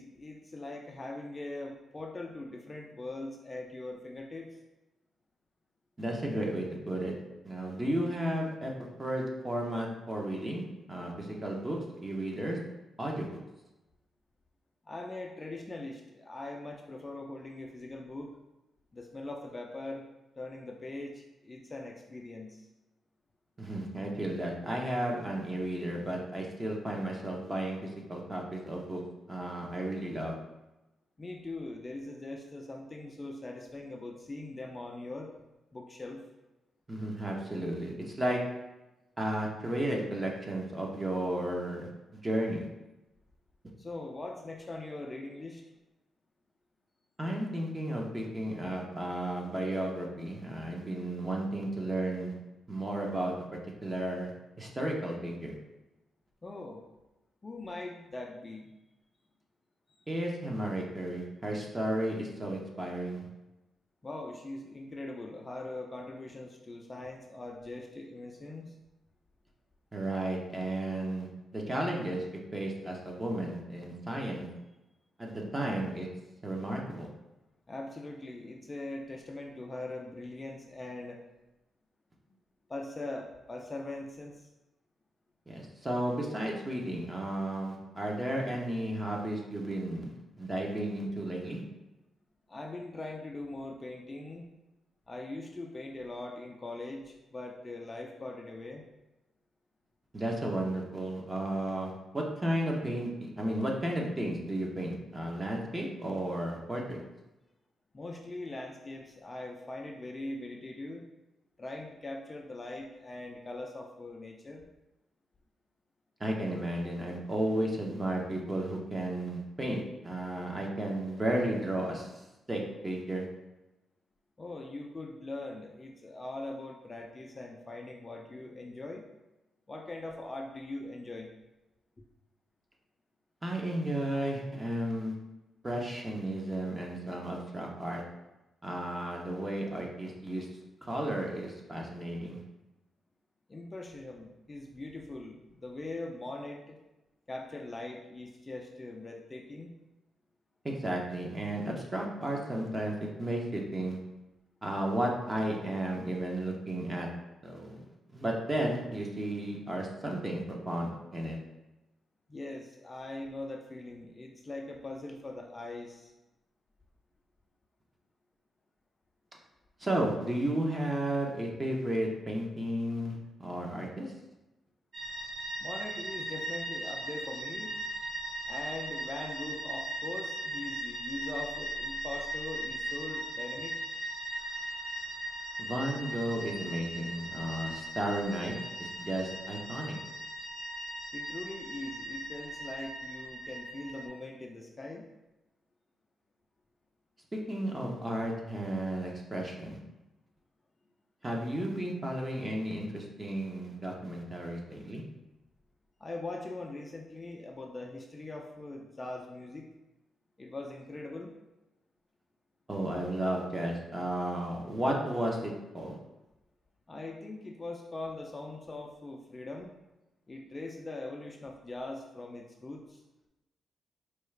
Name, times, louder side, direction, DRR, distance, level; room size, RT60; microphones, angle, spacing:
voice 1, 0.0-4.6 14.8-18.3 18.9-20.1 20.4-22.7 31.2-35.3 35.7-36.2 43.8-45.6 56.4-56.9 57.4-58.7 64.0-68.8 77.7-81.3 82.7-84.5 92.5-94.5 95.1-98.9 107.9-111.1 111.6-114.6 124.4-129.1 129.7-131.3 143.5-146.8 147.3-149.7 162.3-166.1 175.6-177.7 178.5-183.7 191.1-195.1 206.0-209.7 210.4-211.3 216.9-219.7 220.3-223.0, left 2 dB, 25° left, 1 dB, 0.4 m, -41 dB
voice 2, 6.0-7.1 7.4-8.7 9.0-10.6 10.9-12.6 13.0-13.3 23.6-29.0 29.3-30.4 36.9-38.4 39.2-42.7 47.2-52.3 52.7-53.5 53.8-54.3 54.6-55.6 60.1-63.3 69.9-72.2 72.5-74.5 75.2-76.1 76.4-77.1 85.5-91.6 100.1-107.0 116.2-122.1 122.5-123.3 133.4-135.1 135.6-138.0 138.6-140.5 140.9-142.4 150.6-154.0 154.6-157.1 157.4-157.8 158.1-161.4 169.8-174.1 185.6-189.9 197.3-199.8 201.2-205.0 212.7-216.0, right 1 dB, 20° right, -1 dB, 0.8 m, -33 dB
sound 1, 174.9-194.1, right 1 dB, 60° right, 1.2 m, -38 dB
4.5 x 2.3 x 3.2 m, 0.99 s
cardioid pair, 95°, 0 cm